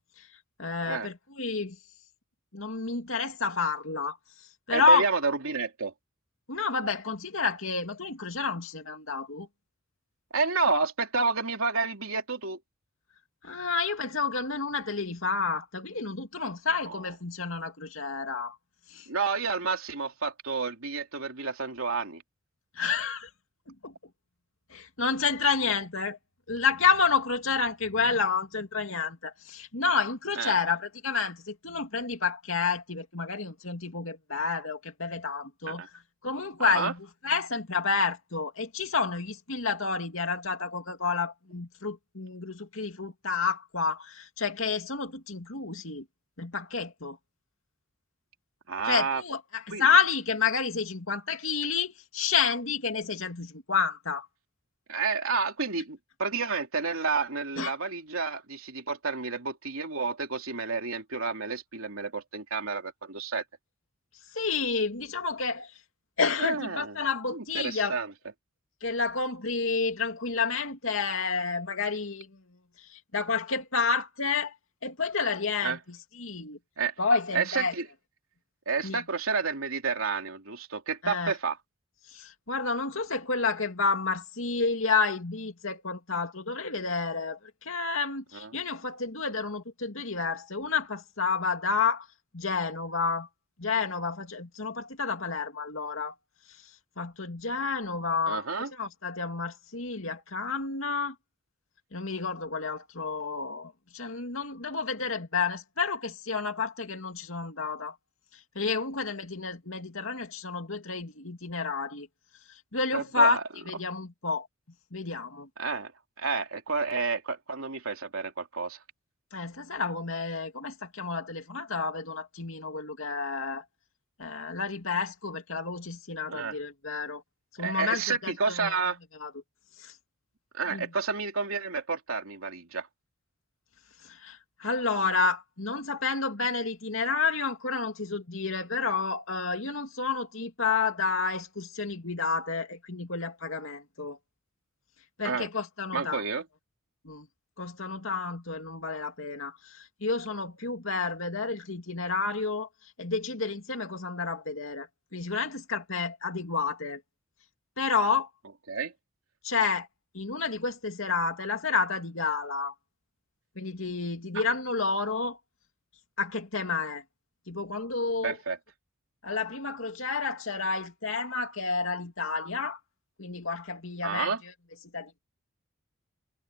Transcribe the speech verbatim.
Eh, Eh, per cui non mi interessa farla. e Però, beviamo da rubinetto. no, vabbè, considera che... Ma tu in crociera non ci sei mai andato? Eh no, aspettavo che mi pagavi il biglietto tu. Ah, io pensavo che almeno una te l'eri fatta, quindi non- tu non sai come No. funziona una crociera. No, io al massimo ho fatto il biglietto per Villa San Giovanni. Non c'entra niente. La chiamano crociera anche quella, ma non c'entra niente. No, in Eh, crociera praticamente se tu non prendi i pacchetti, perché magari non sei un tipo che beve o che beve tanto, eh, comunque hai il ah, buffet sempre aperto e ci sono gli spillatori di aranciata, Coca-Cola, mh, frut- mh, succhi di frutta, acqua, cioè che sono tutti inclusi nel pacchetto. Cioè tu ah, eh, quindi, sali che magari sei cinquanta chili, scendi che ne sei centocinquanta. eh, ah, quindi praticamente nella, nella valigia dici di portarmi le bottiglie vuote così me le riempio là, me le spillo e me le porto in camera per quando ho sete. Sì, diciamo che ti basta Ah, una bottiglia interessante. che la compri tranquillamente, magari mh, da qualche parte, e poi te la Eh? riempi, sì. Eh, Poi se e senti, invece... eh, sta Sì. crociera del Mediterraneo, giusto? Che tappe Eh. fa? Guarda, non so se è quella che va a Marsiglia, Ibiza e quant'altro, dovrei vedere, perché mh, Eh? io ne ho fatte due ed erano tutte e due diverse. Una passava da Genova, Genova, face- sono partita da Palermo allora. Ho fatto Genova, poi Ah, siamo stati a Marsiglia, a Cannes, e non mi ricordo quale altro, cioè, non, devo vedere bene, spero che sia una parte che non ci sono andata, perché comunque nel Medine- Mediterraneo ci sono due o tre iti- itinerari. Due li ho è fatti, bello. vediamo un po'. Vediamo. Eh, eh, e qua- eh, qua- quando mi fai sapere qualcosa? Eh, stasera come, come stacchiamo la telefonata vedo un attimino quello che è. Eh, la ripesco perché l'avevo cestinata a Eh, dire il vero. Sul e, e momento ho senti detto no, cosa, come vado. eh, e Mm. cosa mi conviene a me portarmi in valigia? Allora, non sapendo bene l'itinerario, ancora non ti so dire, però eh, io non sono tipa da escursioni guidate e quindi quelle a pagamento, perché Eh, costano manco tanto. io? Mm, costano tanto e non vale la pena. Io sono più per vedere il- l'itinerario e decidere insieme cosa andare a vedere. Quindi sicuramente scarpe adeguate, però Ok. c'è in una di queste serate la serata di gala. Quindi ti, ti Ah, diranno loro a che tema è. Tipo quando perfetto. alla prima crociera c'era il tema che era l'Italia, quindi qualche abbigliamento, Ah, io in vestita di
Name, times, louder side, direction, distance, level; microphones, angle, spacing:
voice 1, 0.6-1.8 2.5-4.2 4.7-5.1 6.5-9.5 13.4-18.6 18.9-19.1 22.8-23.3 23.7-23.9 24.7-26.2 26.5-35.8 36.2-46.0 46.4-47.2 48.9-54.3 57.6-57.7 64.3-65.7 66.2-68.0 68.8-72.4 72.9-74.5 74.8-76.6 77.0-77.7 78.8-79.0 81.0-81.3 82.1-92.1 92.3-93.3 93.6-96.1 97.0-98.4 98.7-101.1 101.9-107.9 108.5-112.1 112.7-113.4 113.7-114.5 114.9-115.5 119.3-123.6 124.2-127.2 127.6-128.8 129.2-129.3 129.8-129.9 130.7-130.9 134.0-144.2 145.2-146.2 147.0-147.3 147.6-152.7 153.0-154.9 155.1-157.0 157.8-158.3 159.4-159.9 160.1-162.7 163.6-165.4 166.2-167.0 167.5-168.4 169.2-172.8 173.2-174.5 174.9-175.2, left 4 dB, 75° left, 2.6 m, -30 dB
voice 2, 4.7-5.9 10.3-12.6 16.9-17.0 19.1-22.2 30.4-30.5 35.7-35.9 36.6-36.9 48.7-49.2 49.7-49.9 54.9-63.4 66.4-67.0 67.3-68.1 75.6-75.8 76.8-76.9 77.3-77.9 78.7-81.6 88.3-88.5 98.2-98.7 112.9-113.4 115.6-115.9 116.2-118.8 126.3-126.6 127.6-129.0 130.5-132.9 145.2-145.5 145.9-146.4 158.7-158.9 164.3-164.4 168.2-168.6 174.0-174.4, right 4 dB, 85° right, 3.2 m, -30 dB
head